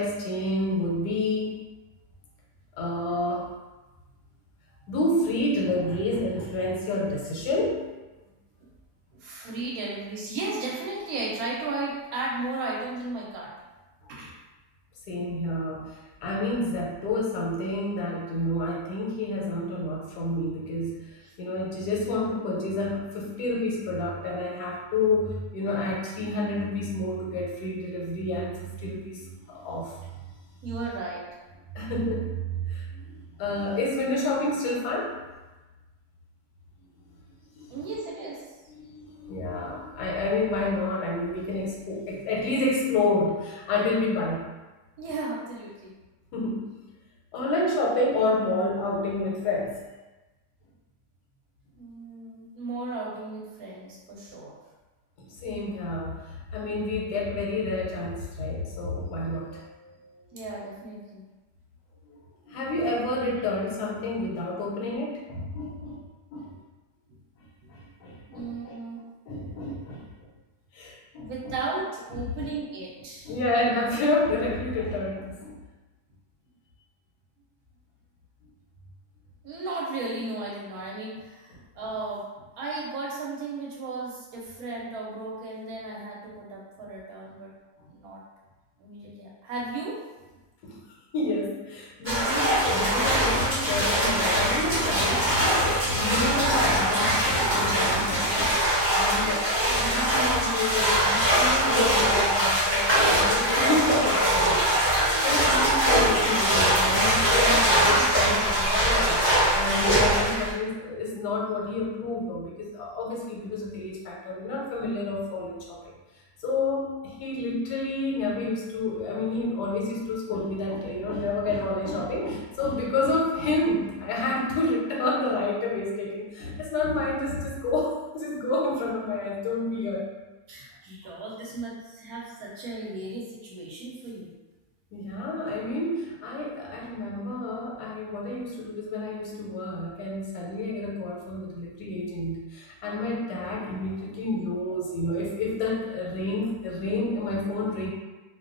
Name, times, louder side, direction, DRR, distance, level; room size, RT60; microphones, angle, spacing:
voice 1, 0.0-1.6 2.8-3.6 4.9-7.8 15.1-15.9 16.2-30.0 31.7-32.3 32.7-35.1 37.6-37.9 38.8-44.5 46.3-46.6 47.3-49.8 55.2-60.1 62.5-66.0 66.3-66.5 67.7-68.7 69.3-70.3 70.7-71.5 72.4-72.5 73.2-75.5 90.6-90.8 91.1-109.2 109.5-115.9 116.4-130.1 134.9-147.9, left 2 dB, 85° left, -3 dB, 1.2 m, -29 dB
voice 2, 9.1-13.5 14.1-14.4 30.6-31.2 37.7-38.4 45.0-45.9 51.8-54.5 60.3-61.2 68.3-69.0 71.2-73.4 79.4-82.3 82.6-87.5 87.9-88.2 88.8-90.0 98.8-99.0 130.5-134.3, right 3 dB, 75° right, -3 dB, 1.0 m, -35 dB
sound 1, 92.0-110.5, equal, 10° right, 0.6 m, -22 dB
2.6 x 2.2 x 2.5 m, 1.1 s
omnidirectional pair, 1.7 m